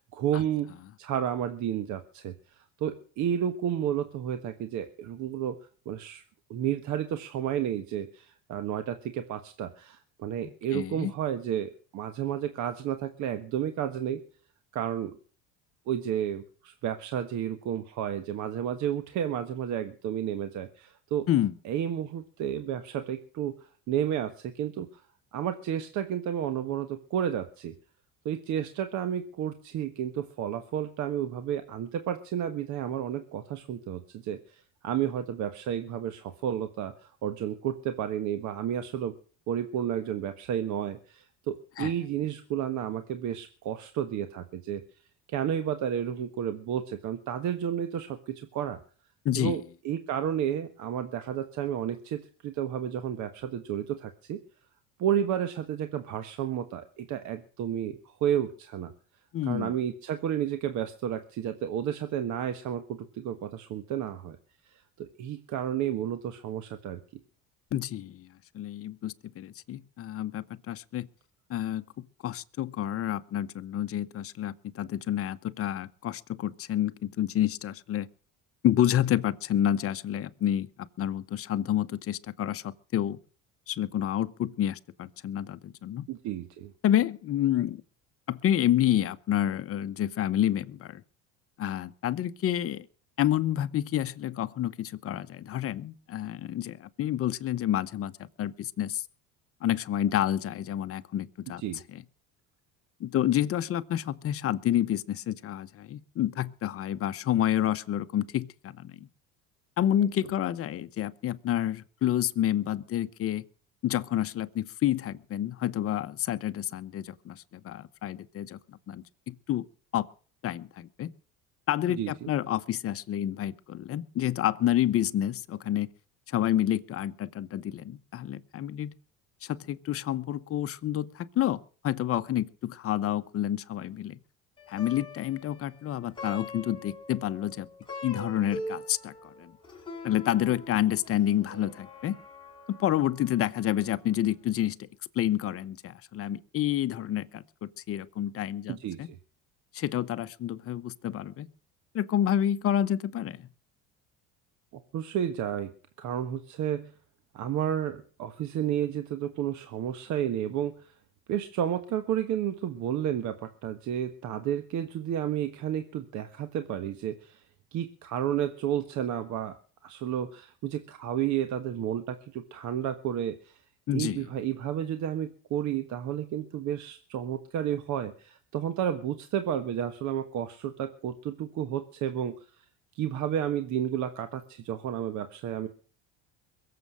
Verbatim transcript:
ঘুম আচ্ছা। ছাড়া আমার দিন যাচ্ছে। তো এইরকম মূলত হয়ে থাকে যে এরকম কোনো মানে স নির্ধারিত সময় নেই যে আ নয়টা থেকে পাঁচটা। মানে এরকম হ্যাঁ, হয় যে মাঝে, মাঝে কাজ না থাকলে একদমই কাজ নেই। কারণ ওই যে ব্যবসা যে এরকম হয় যে মাঝে, মাঝে উঠে মাঝে, মাঝে একদমই নেমে যায়। তো হুম, এই মুহূর্তে ব্যবসাটা একটু নেমে আছে। কিন্তু আমার চেষ্টা কিন্তু আমি অনবরত করে যাচ্ছি। তো এই চেষ্টাটা আমি করছি কিন্তু ফলাফলটা আমি ওইভাবে আনতে পারছি না বিধায় আমার অনেক কথা শুনতে হচ্ছে যে আমি হয়তো ব্যবসায়িকভাবে সফলতা অর্জন করতে পারিনি বা আমি আসলে পরিপূর্ণ একজন ব্যবসায়ী নয়। তো হ্যাঁ, এই জিনিসগুলা না আমাকে বেশ কষ্ট দিয়ে থাকে যে কেনই বা তারা এরকম করে বলছে? কারণ তাদের জন্যই তো সবকিছু করা। জি, এবং এই কারণে আমার দেখা যাচ্ছে আমি অনিচ্ছাকৃতভাবে যখন ব্যবসাতে জড়িত থাকছি, পরিবারের সাথে যে একটা ভারসাম্যতা এটা একদমই হয়ে উঠছে না। হুম, কারণ আমি ইচ্ছা করে নিজেকে ব্যস্ত রাখছি যাতে ওদের সাথে না এসে আমার কটুক্তিকর কথা শুনতে না হয়। তো এই কারণেই মূলত সমস্যাটা আরকি। জি, আসলেই বুঝতে পেরেছি। আ ব্যাপারটা আসলে আ খুব কষ্টকর আপনার জন্য। যেহেতু আসলে আপনি তাদের জন্য এতটা কষ্ট করছেন, কিন্তু জিনিসটা আসলে বুঝাতে পারছেন না যে আসলে আপনি আপনার মতো সাধ্যমত চেষ্টা করা সত্ত্বেও আসলে কোনো আউটপুট নিয়ে আসতে পারছেন না তাদের জন্য। জি, জি। তবে উম আপনি এমনি আপনার আ যে ফ্যামিলি মেম্বার আ তাদেরকে এমনভাবে কি আসলে কখনো কিছু করা যায়? ধরেন আ যে আপনি বলছিলেন যে মাঝে, মাঝে আপনার বিজনেস অনেক সময় ডাল যায় যেমন এখন একটু জি, যাচ্ছে। তো যেহেতু আসলে আপনার সপ্তাহে সাত দিনই বিজনেসে যাওয়া যায়, থাকতে হয় বা সময়েরও আসলে ওরকম ঠিক ঠিকানা নেই। এমন কি একদম। করা যায় যে আপনি আপনার ক্লোজ মেম্বারদেরকে যখন আসলে আপনি ফ্রি থাকবেন হয়তোবা স্যাটারডে, সানডে যখন আসলে বা ফ্রাইডেতে যখন আপনার একটু অফ টাইম থাকবে, জি, তাদেরকে জি। আপনার অফিসে আসলে ইনভাইট করলেন। যেহেতু আপনারই বিজনেস ওখানে সবাই মিলে একটু আড্ডা-টাড্ডা দিলেন। তাহলে ফ্যামিলির সাথে একটু সম্পর্কও সুন্দর থাকলো। হয়তোবা ওখানে একটু খাওয়া-দাওয়া করলেন সবাই মিলে। ফ্যামিলির টাইমটাও কাটলো আবার তারাও কিন্তু দেখতে পারল যে আপনি কি ধরনের কাজটা করেন। তাহলে তাদেরও একটা আন্ডারস্ট্যান্ডিং ভালো থাকবে। তো পরবর্তীতে দেখা যাবে যে আপনি যদি একটু জিনিসটা এক্সপ্লেইন করেন যে আসলে আমি এই ধরনের কাজ করছি, এরকম টাইম জি, যাচ্ছে। জি। সেটাও তারা সুন্দরভাবে বুঝতে পারবে। এরকমভাবে কি করা যেতে পারে? অবশ্যই যাই। কারণ হচ্ছে আমার অফিসে নিয়ে যেতে তো কোনো সমস্যাই নেই এবং বেশ চমৎকার করে কিন্তু বললেন ব্যাপারটা যে তাদেরকে যদি আমি এখানে একটু দেখাতে পারি যে কি কারণে চলছে না বা আসলেও ওই যে খাওয়িয়ে তাদের মনটাকে একটু ঠান্ডা করে এই জি। বিভা এইভাবে যদি আমি করি তাহলে কিন্তু বেশ চমৎকারই হয়। তখন তারা বুঝতে পারবে যে আসলে আমার কষ্টটা কতটুকু হচ্ছে এবং কিভাবে আমি দিনগুলা কাটাচ্ছি যখন আমার ব্যবসায় আমি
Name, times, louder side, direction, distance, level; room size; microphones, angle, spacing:
voice 1, 0.0-2.3 2.8-5.5 5.8-6.2 6.5-14.2 14.7-15.2 15.9-21.3 21.6-23.5 23.9-24.9 25.3-27.7 28.2-39.1 39.5-44.8 45.3-48.8 49.3-54.4 55.0-58.9 59.4-64.4 65.0-67.0 86.1-86.7 101.6-101.8 122.0-122.3 148.7-149.0 154.7-155.7 156.0-156.9 157.3-160.9 161.3-167.4 167.7-169.5 169.8-173.6 173.9-182.3 182.9-185.7, right 10 dB, 60° right, 1.5 m, -31 dB
voice 2, 10.7-11.1 21.3-21.5 41.8-41.9 49.2-49.6 59.3-59.7 67.7-68.3 68.5-71.1 71.5-78.1 78.6-83.2 83.7-86.1 86.8-87.8 88.3-91.0 91.6-92.9 93.2-99.0 99.6-101.6 101.9-102.0 103.0-109.1 109.8-113.4 113.8-118.6 118.9-119.6 119.9-120.1 120.4-121.1 121.7-125.9 126.3-128.9 129.4-134.2 134.7-137.7 138.0-139.5 140.0-142.2 142.7-144.9 145.1-149.1 149.7-151.5 151.9-153.5 173.9-174.2, left 11 dB, 45° left, 1.0 m, -29 dB
Plucked string instrument, 134.6-144.0, left 2 dB, 15° left, 4.0 m, -43 dB
22.5 x 7.7 x 6.3 m
cardioid pair, 120°, 33 cm